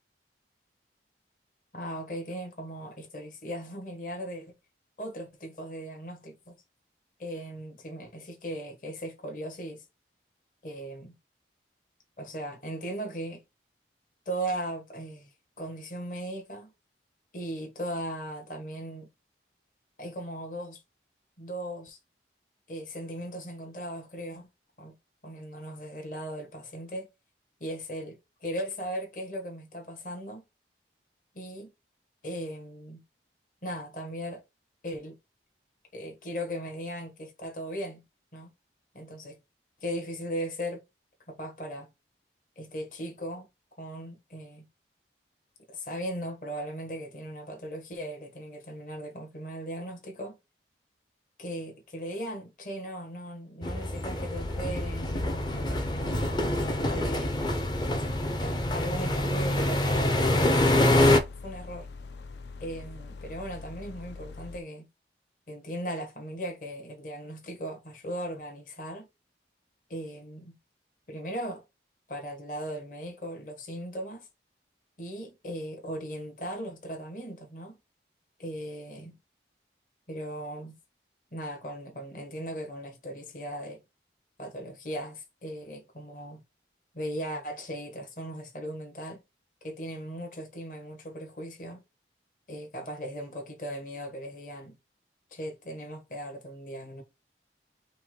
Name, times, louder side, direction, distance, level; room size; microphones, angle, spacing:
voice 1, 1.7-4.5 5.0-6.6 7.2-9.8 10.6-11.2 12.2-13.4 14.2-15.3 15.6-16.7 17.3-19.1 20.0-20.8 21.4-22.0 22.7-24.5 24.8-25.0 25.2-27.1 27.6-30.4 31.3-31.7 32.2-33.0 33.6-34.4 34.8-35.2 35.9-38.0 38.3-38.5 38.9-39.4 39.8-40.8 41.3-41.9 42.6-43.5 43.8-44.7 45.7-50.4 51.4-57.5 57.9-60.8 61.4-61.9 62.6-64.9 65.5-69.1 69.9-70.6 71.1-71.6 72.1-74.3 75.0-77.8 78.4-79.2 80.1-80.8 81.3-83.8 84.4-86.4 86.9-89.2 89.6-91.8 92.5-94.8 95.3-97.0, equal, 45° left, 1.3 m, -38 dB
sound 1, 53.6-61.2, left 1 dB, 25° left, 0.5 m, -26 dB
sound 2, 54.3-64.6, left 4 dB, 70° left, 0.5 m, -42 dB
5.5 x 2.2 x 3.8 m
head